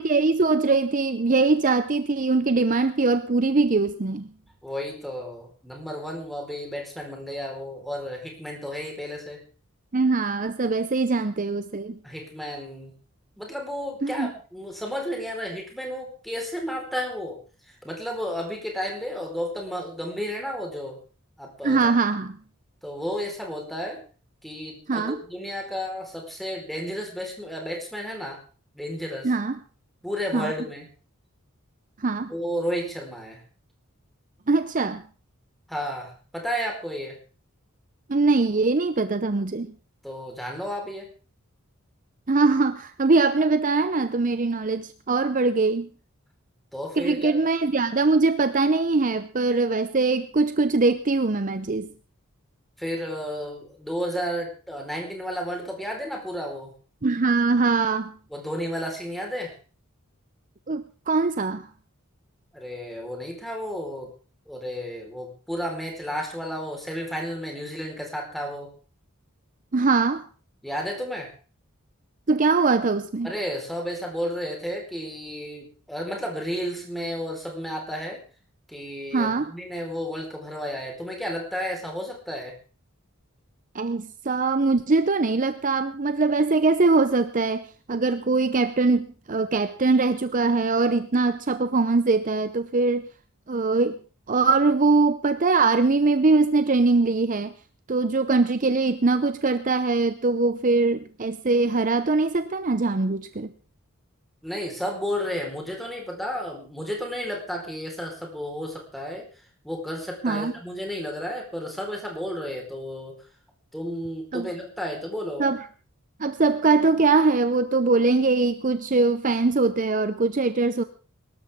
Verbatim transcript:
यही सोच रही थी, यही चाहती थी, उनकी डिमांड थी और पूरी भी की उसने। वही तो, नंबर वन वो अभी बैट्समैन बन गया वो, और हिटमैन तो है ही पहले से। हाँ, सब ऐसे ही जानते हैं उसे। हिटमैन, मतलब वो क्या, वो समझ में नहीं आ रहा हिटमैन वो कैसे मारता है वो। मतलब अभी के टाइम पे गौतम गंभीर है ना वो जो, आप हाँ हाँ तो वो ऐसा बोलता है कि अगर हाँ दुनिया का सबसे डेंजरस बैट्समैन है ना, डेंजरस हाँ पूरे हाँ वर्ल्ड में, हाँ। वो रोहित शर्मा है। अच्छा। हाँ, पता है आपको ये? नहीं, ये नहीं पता था मुझे। तो जान लो आप ये। हाँ हाँ, अभी आपने बताया ना तो मेरी नॉलेज और बढ़ गई। तो फिर, क्रिकेट में ज्यादा मुझे पता नहीं है, पर वैसे कुछ कुछ देखती हूँ मैं मैचेस। फिर दो हजार नाइनटीन वाला वर्ल्ड कप याद है ना पूरा वो हाँ हाँ। वो धोनी वाला सीन याद है? उ, कौन सा? अरे वो नहीं था वो, अरे वो पूरा मैच लास्ट वाला वो सेमीफाइनल में न्यूजीलैंड के साथ था वो, हाँ। याद है तुम्हें? तो क्या हुआ था उसमें? अरे सब ऐसा बोल रहे थे कि, और मतलब रील्स में और सब में आता है कि हाँ। धोनी ने वो वर्ल्ड कप हरवाया है। तुम्हें क्या लगता है, ऐसा हो सकता है? ऐसा मुझे तो नहीं लगता, मतलब ऐसे कैसे हो सकता है? अगर कोई कैप्टन कैप्टन रह चुका है और इतना अच्छा परफॉर्मेंस देता है तो फिर अ, और वो पता है आर्मी में भी उसने ट्रेनिंग ली है, तो जो कंट्री के लिए इतना कुछ करता है तो वो फिर ऐसे हरा तो नहीं सकता ना जानबूझकर। नहीं, सब बोल रहे हैं, मुझे तो नहीं पता। मुझे तो नहीं लगता कि ऐसा सब हो सकता है, वो कर सकता है ऐसा हाँ। मुझे नहीं लग रहा है, पर सब ऐसा बोल रहे हैं। तो तुम अब तुम्हें लगता है तो बोलो। सब अब सबका तो क्या है, वो तो बोलेंगे ही, कुछ फैंस होते हैं और कुछ हेटर्स होते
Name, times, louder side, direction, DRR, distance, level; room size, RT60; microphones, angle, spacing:
voice 1, 0.0-4.3 9.9-12.0 14.0-14.3 21.6-22.3 24.9-25.2 29.2-29.6 30.3-30.5 32.0-32.3 34.5-35.0 38.1-39.7 42.3-45.9 47.0-51.9 57.0-58.1 60.7-61.7 69.7-70.2 72.3-73.3 79.1-79.5 83.7-93.1 93.5-94.0 94.3-97.5 97.9-103.5 110.2-110.5 114.3-114.5 115.4-115.6 116.2-120.8, right 3 dB, 40° right, 11 dB, 0.7 m, -22 dB
voice 2, 4.6-9.4 12.0-12.9 13.4-17.4 17.7-21.0 21.4-21.9 22.8-24.0 24.4-28.4 28.7-29.3 30.0-30.9 32.3-33.4 35.7-37.2 40.0-41.1 46.7-47.4 52.8-56.7 58.3-59.5 62.5-64.1 64.5-68.7 70.6-71.3 73.2-78.2 78.7-82.5 104.4-109.3 109.6-113.2 113.7-115.4, equal, ahead, 1 dB, 4.4 m, -32 dB
23.5 x 13.0 x 3.6 m, 0.37 s
head